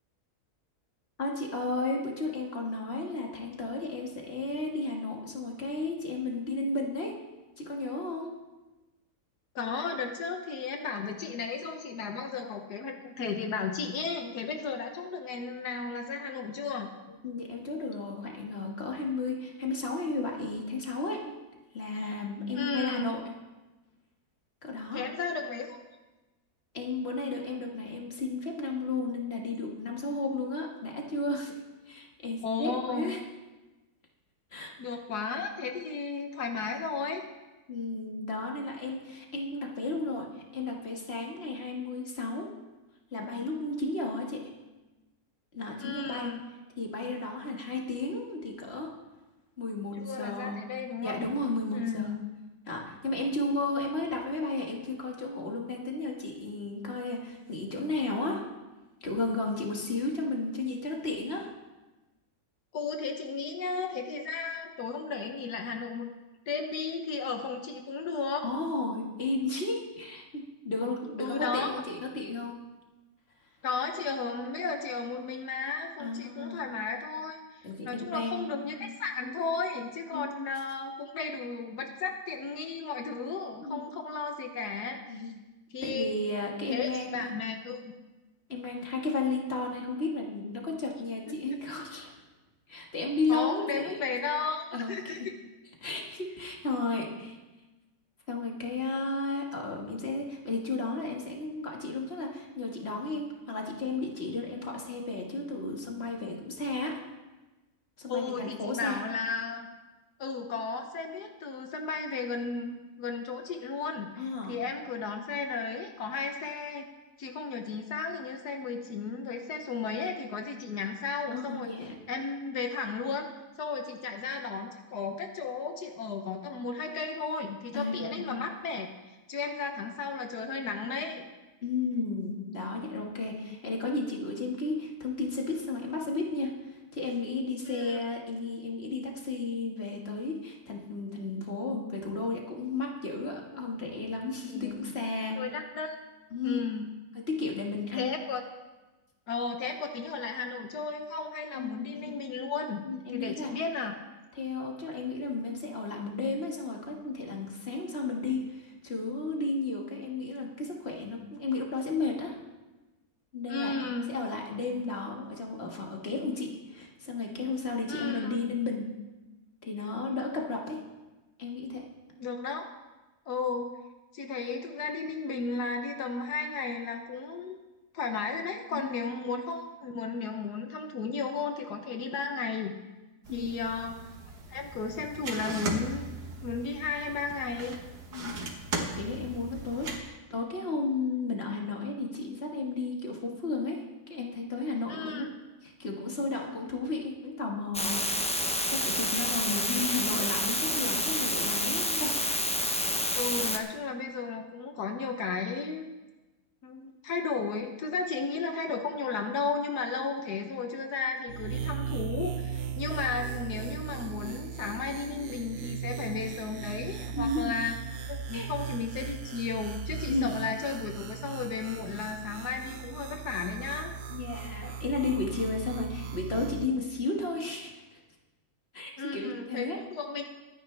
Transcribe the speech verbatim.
Ờ, chị ơi, bữa trước em còn nói là tháng tới thì em sẽ đi Hà Nội xong rồi cái chị em mình đi Ninh Bình ấy. Chị có nhớ không? Có, đợt trước thì em bảo với chị đấy rồi, chị bảo bao giờ có kế hoạch cụ thể thì bảo chị ấy. Thế bây giờ đã chốt được ngày nào là ra Hà Nội chưa? Ừ, Dạ em chốt được rồi, khoảng ờ, cỡ hai mươi, hai mươi sáu, hai mươi bảy tháng sáu ấy là em bay ra Hà Nội. Ừm, Cỡ Thế đó. em ra được mấy hôm? Em bữa nay được em đợt này em xin phép năm luôn nên là đi được năm sáu hôm luôn á. Đã chưa? Em stress quá. Ồ, được quá, thế thì thoải mái rồi. Ừ, đó nên là em em cũng đặt vé luôn rồi. Em đặt vé sáng ngày hai mươi sáu là bay lúc chín giờ á chị. Đó, chín giờ bay Ừm, thì bay ra đó hành hai tiếng thì cỡ mười một Trưa là ra giờ. tới đây đúng Dạ không? đúng rồi, mười một giờ. Ừm, Đó, nhưng mà em chưa vô, em mới đặt vé máy bay à, em chưa coi chỗ luôn, đang tính nhờ chị coi nghỉ chỗ nào á, kiểu gần gần chị một xíu cho mình cho gì cho nó tiện á. Ừ, thế chị nghĩ nhá, thế thì ra tối hôm đấy nghỉ lại Hà Nội một đêm đi, thì ở phòng chị cũng được. Ồ, em chí. Được không? Được không? Ừ Có tiện đó, không chị? Có tiện không? có chị ở, bây giờ chị ở một mình mà, phòng chị cũng thoải À, mái thôi. tại vì Nói em chung là không được đang. như khách sạn thôi, chứ còn ờ, cũng đầy đủ vật chất tiện nghi mọi thứ, không không lo gì cả. Tại Thì vì à, cái em thế chị mang bảo này, ừ, em mang hai cái vali to này, không biết là nó có chật nhà chị hay không. Tại em đi lâu á không đến lúc chị. đấy đâu. Ờ, ok. Rồi xong rồi cái uh, ở em sẽ vậy thì chưa đó là em sẽ gọi chị luôn, tức là nhờ chị đón em hoặc là chị cho em địa chỉ đưa em gọi xe về, chứ từ sân bay về cũng xa á, sân bay từ Ừ thành thì phố chị bảo xa. là ừ có xe buýt từ sân bay về gần gần chỗ chị luôn, thì Ờ. em cứ đón xe đấy, có hai xe. Chị không nhớ chính xác, hình như xe mười chín với xe số mấy ấy, thì có gì chị nhắn sau, Ờ, xong rồi dạ. em về thẳng luôn, xong rồi chị chạy ra đón, chắc có cách chỗ chị ở có tầm một hai cây thôi, thì cho tiện ấy À. mà mát mẻ, chứ em ra tháng sau là trời hơi nắng đấy. Ừm, đó dạ rồi, ok. Vậy thì có gì chị gửi cho em cái thông tin xe buýt xong rồi em bắt xe buýt nha. Chứ em nghĩ đi xe, Ừ. em nghĩ, em nghĩ đi taxi về tới thành thành phố, về thủ đô vậy cũng mắc dữ ạ, không rẻ lắm. Ừ. Tuy cũng xa. Hơi đắt đấy. Ừ. Ừm, phải tiết kiệm để mình Thế ăn. em có ờ thế em có tính ở lại Hà Nội chơi không, hay là muốn đi Ninh Ừm, Bình luôn? Thì em để nghĩ chị là biết nào. theo chắc là em nghĩ là em sẽ ở lại một đêm ấy, xong rồi có thể là sáng hôm sau mình đi, chứ đi nhiều cái em nghĩ là cái sức khỏe nó cũng- em nghĩ lúc đó sẽ mệt á, nên là em sẽ Ừm, ở lại đêm đó ở trong ở phòng ở ké cùng chị, xong rồi cái hôm sau thì chị em mình đi ừm, Ninh Bình thì nó đỡ cập rập ấy, em nghĩ thế. Được đó. Ừ, chị thấy thực ra đi Ninh Bình là đi tầm hai ngày là cũng thoải mái rồi đấy. Ừ. Còn nếu muốn không muốn nếu muốn thăm thú nhiều hơn thì có thể đi ba ngày. Thì ờ, em cứ xem thử là muốn muốn đi hai hay ba ngày. Ý em muốn nó tối tối cái hôm mình ở Hà Nội ấy, thì chị dắt em đi kiểu phố phường ấy, cái em thấy tới Hà Nội cũng Ừm, kiểu cũng sôi động, cũng thú vị, cũng tò mò. Chắc phải tìm ra là mình đi Hà Nội lại chắc là chắc là kiểu này. ừ, nói chung là bây giờ nó cũng có nhiều cái Ừ, thay đổi. Thực ra chị nghĩ là thay đổi không nhiều lắm đâu, nhưng mà lâu thế rồi chưa ra thì cứ đi thăm thú. Nhưng mà nếu như mà muốn sáng mai đi Ninh Bình thì sẽ phải về sớm đấy, hoặc là nếu không thì mình sẽ đi chiều, chứ chị sợ là chơi buổi tối xong rồi về muộn là sáng mai đi cũng hơi vất vả đấy nhá. Dạ, ý là đi buổi chiều rồi xong rồi buổi tối chị đi một xíu thôi. Ừ, Kiểu như thế. thế cũng được. mình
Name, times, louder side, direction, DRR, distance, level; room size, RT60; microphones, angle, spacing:
voice 1, 1.2-7.2 7.6-8.3 17.2-21.3 21.7-23.2 24.6-25.0 26.7-31.5 31.9-33.2 34.5-34.7 37.7-42.5 43.1-44.5 45.5-46.3 46.8-48.9 49.6-50.6 51.0-52.1 52.7-58.4 59.0-61.5 68.4-72.5 76.0-76.6 77.6-78.9 80.1-80.2 83.6-84.0 85.1-85.3 85.8-87.3 88.5-92.1 92.7-94.0 94.7-95.3 95.8-97.4 98.3-107.0 108.0-109.0 114.2-114.6 121.3-121.9 127.7-128.3 131.6-145.4 146.3-146.6 147.1-148.1 151.5-152.2 152.8-153.5 154.4-162.4 163.3-163.7 164.1-168.9 169.6-170.8 171.4-171.9 178.7-178.9 183.3-183.5 188.1-188.4 188.7-193.8 194.1-195.3 195.6-198.3 198.7-202.1 217.1-217.5 218.3-218.5 220.1-220.4 224.1-227.7 228.7-229.8, left 3 dB, 40° left, 0 dB, 2.1 m, -33 dB
voice 2, 9.5-16.9 22.5-23.1 24.9-25.8 32.4-33.2 34.8-37.2 45.8-46.4 49.9-51.2 51.7-52.2 62.7-66.1 66.5-68.5 71.2-71.7 73.6-85.3 85.7-86.2 86.7-87.8 93.3-95.2 108.1-109.7 110.2-116.9 117.2-121.7 122.1-131.3 137.7-138.0 144.5-144.9 145.3-145.9 146.4-146.9 147.9-148.4 149.3-152.8 153.1-154.0 163.5-164.1 167.9-168.4 172.2-172.6 173.3-173.7 174.1-177.6 177.9-182.7 183.3-184.0 184.5-186.1 186.4-187.8 194.9-195.3 203.1-205.9 206.6-217.8 218.1-223.9 229.0-230.2, left 5 dB, 85° left, 5 dB, 1.5 m, -34 dB
sound 1, 183.2-190.0, right 3 dB, 85° right, 2.0 m, -38 dB
sound 2, 197.7-203.6, left 1 dB, 10° left, 0.3 m, -29 dB
sound 3, 211.3-226.7, right 7 dB, 55° right, 0.7 m, -38 dB
23.5 x 9.9 x 3.4 m, 1.1 s
omnidirectional pair, 1.7 m